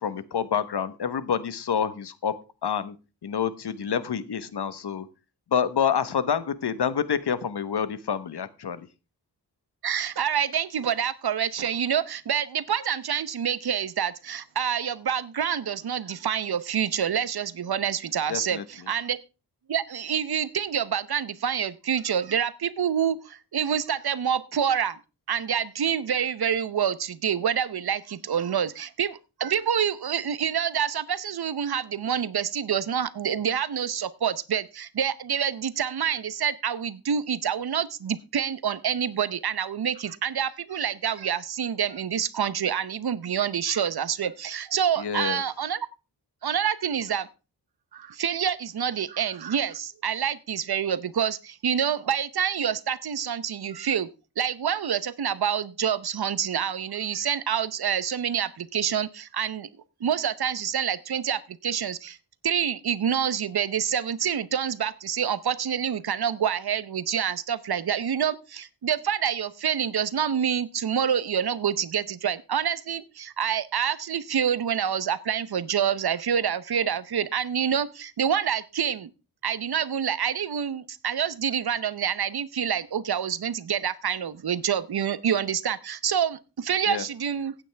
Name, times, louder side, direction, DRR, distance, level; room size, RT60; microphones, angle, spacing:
voice 1, 0.0-2.3 2.6-2.9 3.2-5.1 5.5-8.9 18.3-18.6 45.0-45.4 86.9-87.0, left 7 dB, 75° left, 15 dB, 1.2 m, -27 dB
voice 2, 9.8-19.2 19.7-25.0 25.3-45.9 46.4-47.3 47.9-54.1 54.4-59.7 60.0-62.2 62.4-79.1 79.4-87.5, right 8 dB, 70° right, 17 dB, 0.9 m, -27 dB
15.5 x 9.0 x 3.4 m, 0.31 s
wide cardioid pair, 90°, 40 cm